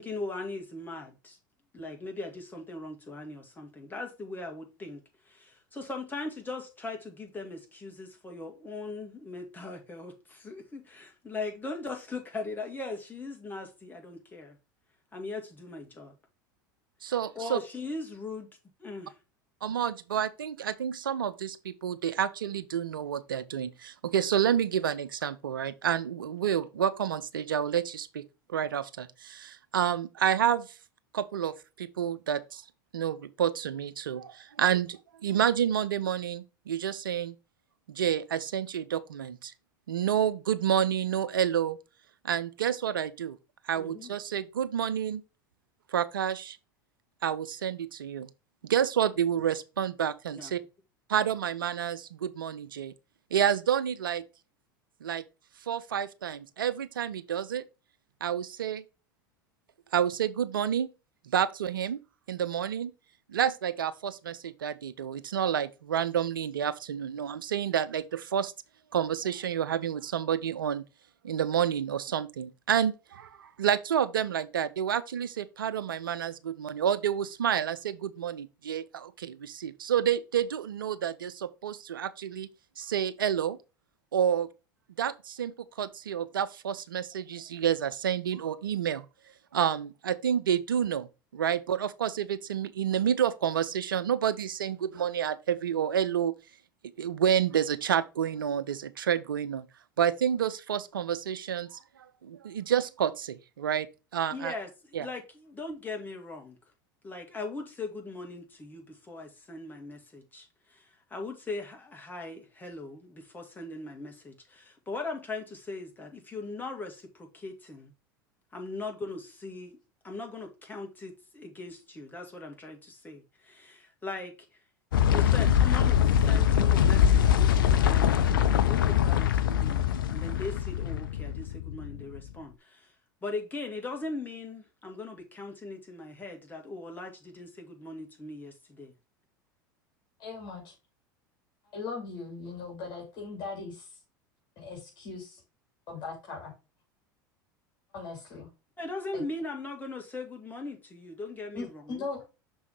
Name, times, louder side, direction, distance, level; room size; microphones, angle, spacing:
voice 1, 0.0-1.4 1.7-5.0 5.3-14.6 15.1-16.1 17.4-18.5 18.8-19.1 43.8-44.1 50.3-50.5 104.3-106.6 107.0-117.9 118.5-119.7 120.0-124.3 125.1-132.9 133.2-138.9 148.8-152.0, left 3 dB, 15° left, 2.0 m, -39 dB
voice 2, 17.0-17.6 19.6-28.2 28.5-30.7 31.1-32.6 32.9-37.3 37.9-39.5 39.9-41.8 42.2-43.4 43.7-45.2 45.9-46.6 47.2-48.3 48.6-50.6 51.1-52.9 53.3-54.2 55.0-55.2 55.7-57.6 58.2-58.8 59.9-60.9 61.3-62.0 62.3-62.9 63.3-68.5 68.9-70.8 71.2-82.5 82.8-83.6 84.1-84.5 85.0-89.1 89.5-96.3 97.0-99.7 100.0-101.8 102.2-104.5 104.9-105.1, right 9 dB, 80° right, 0.5 m, -29 dB
sound 1, 124.9-132.3, left 9 dB, 75° left, 0.5 m, -23 dB
voice 3, 140.2-140.7 141.7-144.0 144.6-145.4 145.9-146.5 147.9-148.5 149.1-149.2 151.5-152.2, left 4 dB, 45° left, 3.0 m, -39 dB
6.1 x 3.6 x 4.7 m
hypercardioid pair, 85°, 11 cm